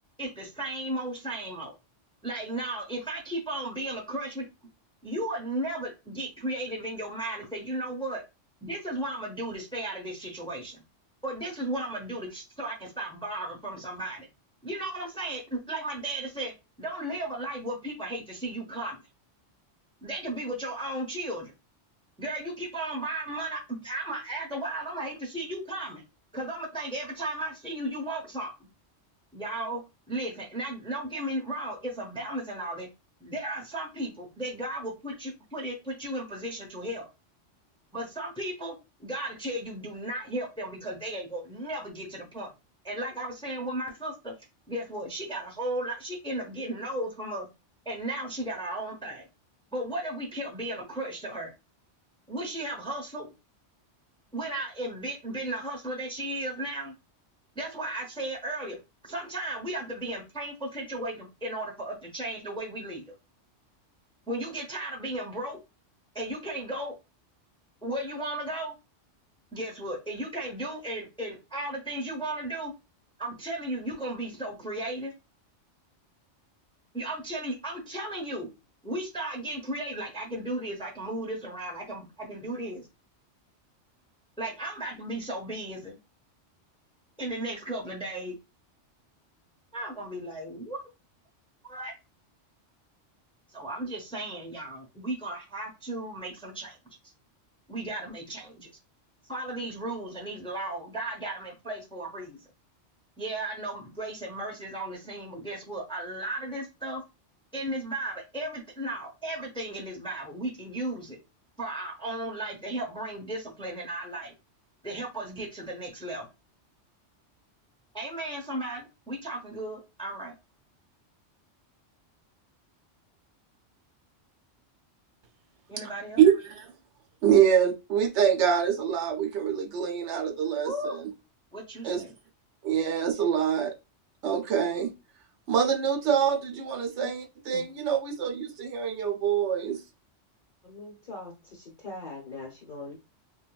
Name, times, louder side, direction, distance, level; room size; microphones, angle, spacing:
voice 1, 0.2-1.7 2.2-4.5 5.0-8.2 8.6-10.8 11.2-14.3 14.6-19.0 20.0-21.5 22.2-26.0 26.3-28.5 29.3-32.9 33.2-37.1 37.9-42.5 42.8-44.3 44.7-47.5 47.8-49.3 49.7-51.5 52.3-53.3 54.3-56.9 57.5-63.1 64.3-65.6 66.1-66.9 67.8-68.7 69.5-72.7 73.2-75.1 76.9-78.5 78.8-82.9 84.4-86.0 87.2-88.4 89.7-90.8 91.6-91.9 93.5-97.0 97.7-98.7 99.3-102.4 103.2-107.0 107.5-111.2 111.6-114.3 114.8-116.3 117.9-120.3 125.7-126.2 130.6-130.9 131.5-132.1, right 1 dB, 5° left, 0.7 m, -35 dB
voice 2, 126.2-126.7 127.2-130.7 131.8-132.0 132.6-133.7 134.2-134.9 135.5-139.8, right 8 dB, 70° right, 0.9 m, -25 dB
voice 3, 140.6-143.0, left 3 dB, 45° left, 0.8 m, -41 dB
3.8 x 2.2 x 2.4 m
omnidirectional pair, 1.2 m